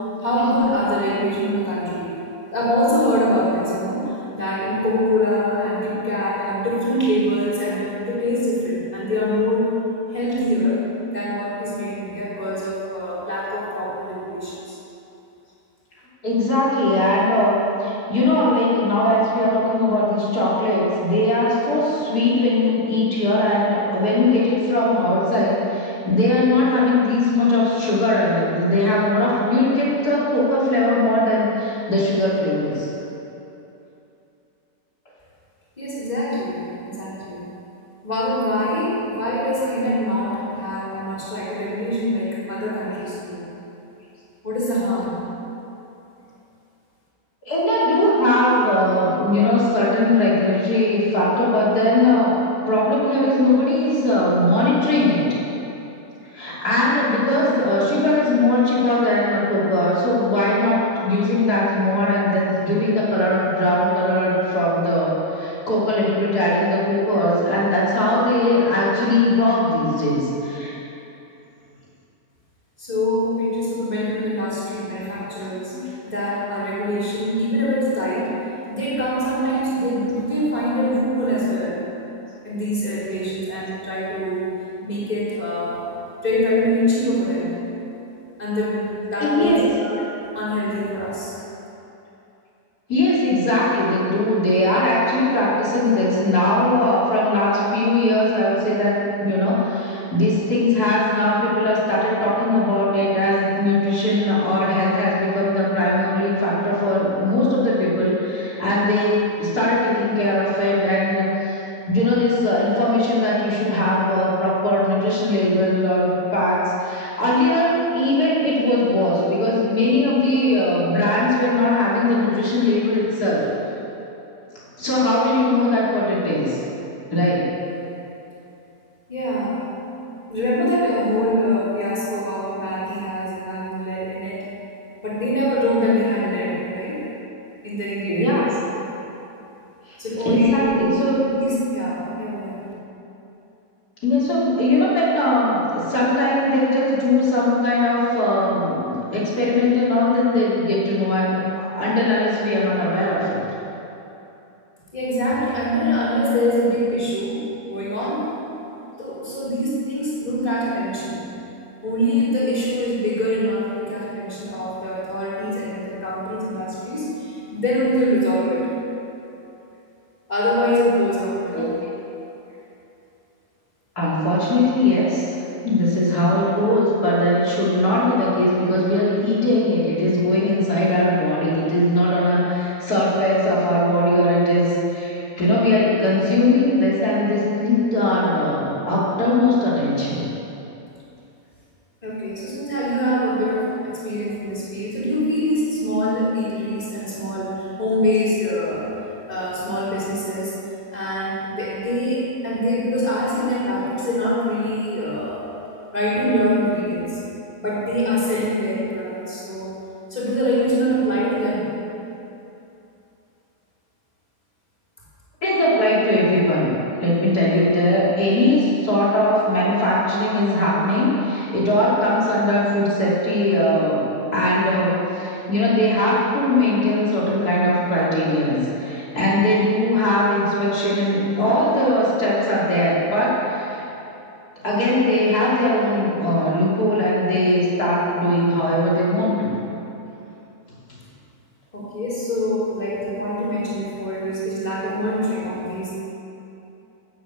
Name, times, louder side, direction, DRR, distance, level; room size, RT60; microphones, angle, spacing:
voice 1, 0.2-2.2 2.5-9.7 10.1-10.8 11.1-14.8 35.8-37.5 38.0-43.4 44.4-45.2 72.8-75.7 76.1-78.4 78.7-81.8 82.4-84.5 84.8-85.8 86.2-87.5 88.4-90.1 90.3-91.4 129.1-129.6 130.3-134.4 135.0-137.0 137.6-138.5 140.0-140.9 141.3-142.6 154.9-158.3 159.0-161.2 161.8-168.7 170.3-171.8 192.0-198.9 199.3-200.5 200.9-205.4 205.9-207.1 207.6-209.7 210.1-211.7 241.7-245.9, equal, 25° left, -8 dB, 3.7 m, -23 dB
voice 2, 16.2-32.9 47.5-52.3 52.7-55.2 56.3-70.8 75.7-75.9 89.2-89.7 92.9-111.6 111.9-123.5 124.8-126.6 127.1-127.5 138.1-138.5 139.9-140.0 140.3-141.2 144.0-153.4 171.5-171.9 174.0-190.3 215.4-216.7 217.0-224.0 224.3-233.8 234.6-239.5, left 1 dB, 80° left, -7 dB, 3.7 m, -19 dB
13.5 x 7.8 x 8.3 m, 2.9 s
omnidirectional pair, 1.6 m